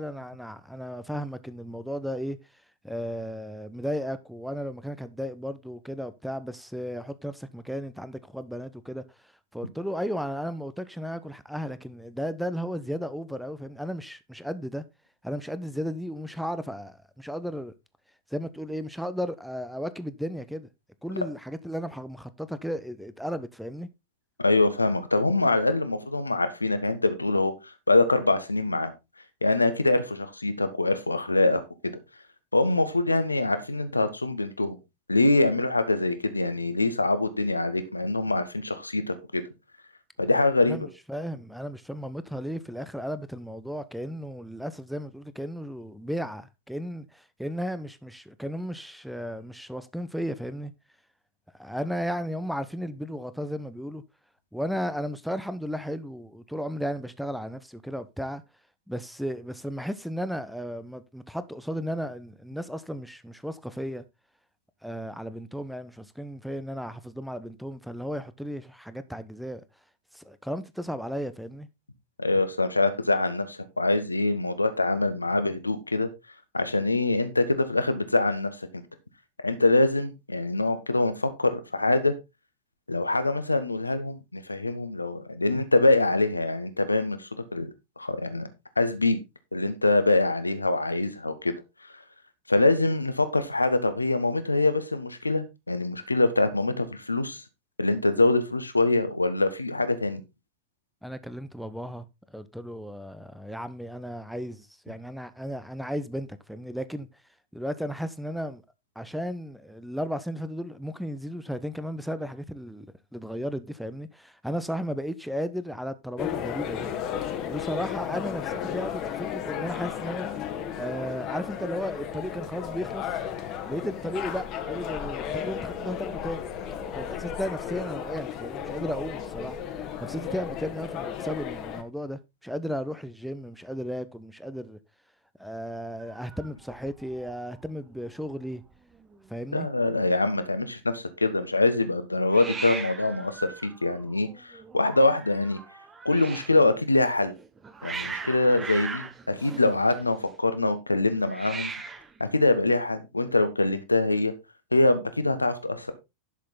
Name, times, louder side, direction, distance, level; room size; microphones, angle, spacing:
voice 1, 0.0-2.4 2.8-9.0 9.5-14.8 15.2-17.7 18.3-20.7 21.0-23.9 40.7-50.7 51.6-54.0 54.5-58.4 58.9-64.0 64.8-69.6 70.1-71.7 101.0-107.1 107.5-108.6 109.0-112.9 113.1-116.9 117.5-120.3 120.8-123.1 123.7-126.5 126.9-129.6 130.0-134.8 135.4-138.6 139.3-139.7, equal, ahead, 0.9 m, -34 dB
voice 2, 24.4-28.9 29.4-32.0 32.5-34.8 35.1-39.4 40.2-40.9 72.2-76.1 76.5-78.8 79.4-82.1 82.9-87.7 88.0-88.5 88.8-89.2 89.5-91.5 92.5-97.4 97.8-100.2 139.5-145.6 146.0-147.3 147.8-151.7 152.2-154.3 154.7-155.9, left 2 dB, 80° left, 1.4 m, -24 dB
Generic Crowd Background Noise, 116.2-131.8, left 9 dB, 35° left, 1.6 m, -34 dB
Hiss, 136.0-137.3 137.6-138.1 138.3-138.4 138.6-139.3 142.3-146.6 147.3-150.3 151.2-152.2, right 5 dB, 15° right, 1.2 m, -39 dB
11.5 x 6.7 x 4.0 m
figure-of-eight pair, 90°, 0 cm